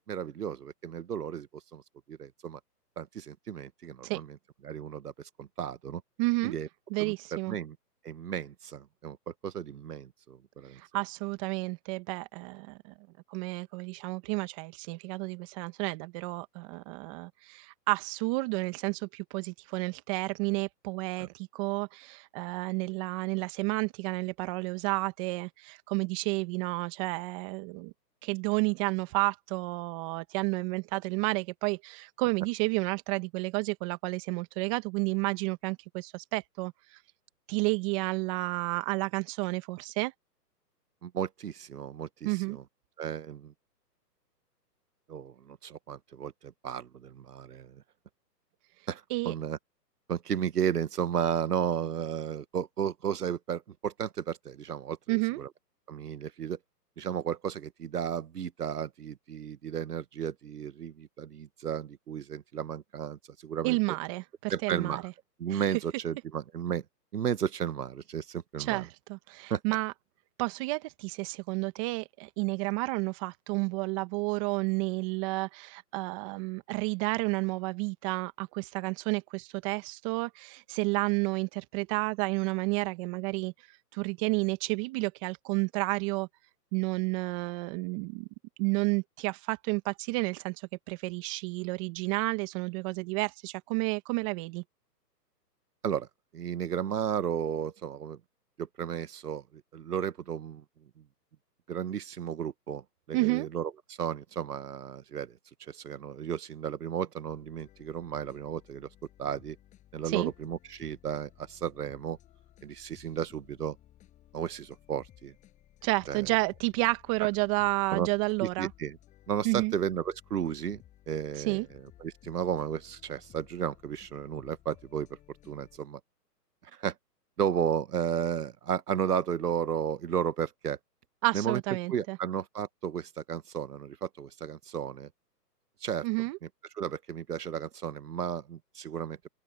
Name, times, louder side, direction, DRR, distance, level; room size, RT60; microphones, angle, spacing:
voice 1, 0.1-1.8 2.1-2.6 3.0-4.4 4.6-5.1 5.4-6.0 6.4-6.7 7.0-7.7 8.0-10.8 21.2-21.3 41.0-42.6 43.0-43.5 45.1-47.8 48.9-49.6 50.1-55.5 55.9-56.6 57.0-63.8 64.5-65.0 65.4-66.8 67.1-68.8 69.5-69.6 95.8-96.1 96.3-98.2 98.6-100.6 101.0-101.1 101.7-105.4 105.7-108.9 109.2-109.6 109.9-112.2 112.6-113.8 114.3-115.3 116.1-116.2 117.2-117.3 117.9-118.1 118.4-119.0 119.3-121.6 122.0-125.1 125.5-126.0 126.7-126.9 127.4-130.8 131.3-131.6 131.9-135.1 135.8-136.1 136.8-139.2, right 8 dB, 65° right, 1.6 m, -34 dB
voice 2, 6.2-6.6 6.9-7.6 10.8-12.9 13.3-27.9 28.2-37.0 37.5-40.1 42.2-42.6 49.1-49.3 55.1-55.4 63.6-65.1 65.5-65.6 68.6-69.9 70.4-83.5 83.9-86.3 86.7-88.3 88.6-90.6 90.9-94.6 103.1-103.5 110.1-110.3 115.8-118.7 119.4-119.7 121.4-121.7 131.2-132.2 136.0-136.4, right 26 dB, 20° right, 1.6 m, -31 dB
sound 1, 107.3-125.8, left 12 dB, 15° left, 6.6 m, -58 dB
open air
hypercardioid pair, 155°, 49 cm